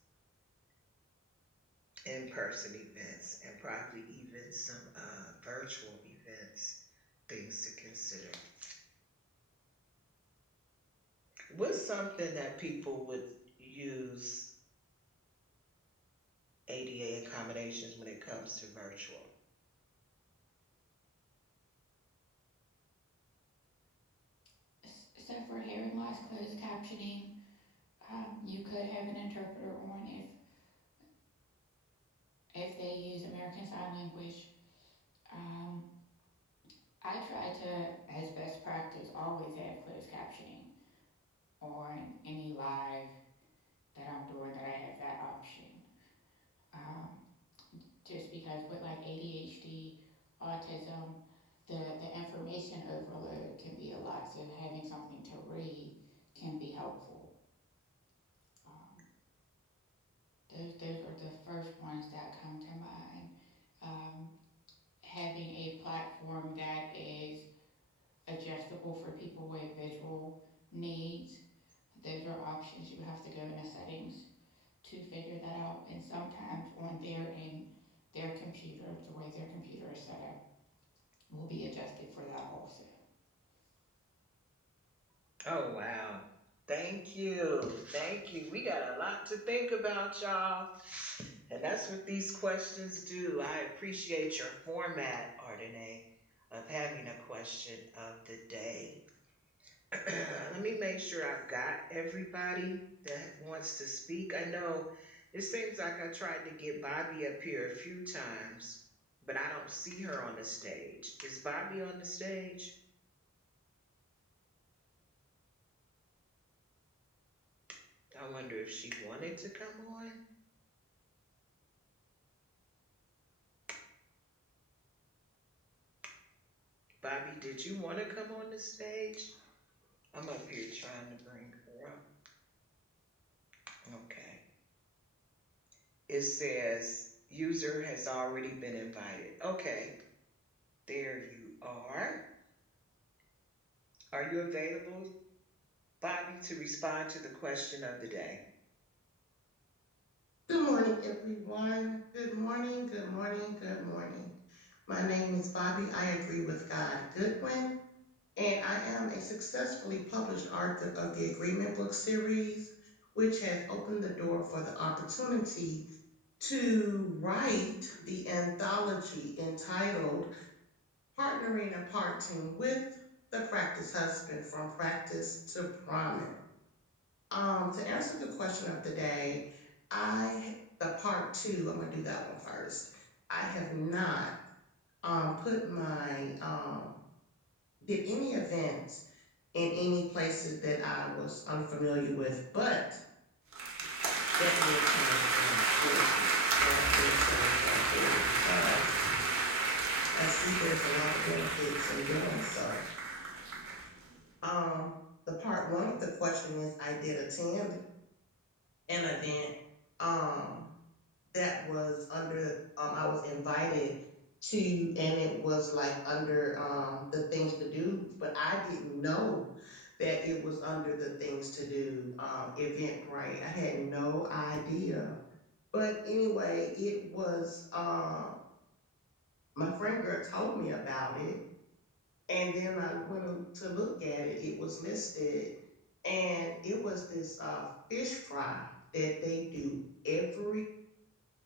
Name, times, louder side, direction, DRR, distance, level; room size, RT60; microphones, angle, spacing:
voice 1, 2.0-6.7 7.3-8.7 11.4-13.3 13.6-14.5 16.7-19.3 85.4-86.2 86.7-96.0 96.5-99.0 99.6-108.8 109.2-112.7 118.1-120.2 127.0-129.5 130.1-132.0 133.8-134.4 136.1-139.9 140.9-142.2 144.1-145.1 146.0-148.4, right 1 dB, 5° right, 0 dB, 0.5 m, -40 dB
voice 2, 24.8-27.6 28.0-30.7 32.5-35.0 35.2-35.9 37.0-41.0 41.6-43.2 43.9-46.1 46.7-47.2 48.0-50.1 50.4-57.3 58.6-59.0 60.5-64.3 65.0-67.6 68.3-70.3 70.7-71.4 72.0-74.3 74.5-80.4 81.3-83.0, equal, 90° left, -3 dB, 1.0 m, -44 dB
voice 3, 150.5-157.7 158.4-162.7 163.1-165.8 166.4-170.5 171.2-172.8 173.3-176.3 177.3-180.5 180.8-183.0 183.3-184.3 185.0-186.9 187.9-189.0 189.5-193.0 194.4-196.3 196.6-198.9 200.1-202.8 204.4-204.9 205.3-207.8 208.9-209.5 210.0-210.7 211.3-213.9 214.4-225.2 225.7-228.3 229.6-231.4 232.3-235.5 236.0-239.8 240.0-240.6, left 1 dB, 55° left, -2 dB, 0.8 m, -35 dB
sound 1, 193.5-203.8, right 3 dB, 65° right, 0.6 m, -31 dB
3.2 x 3.1 x 2.3 m, 0.77 s
head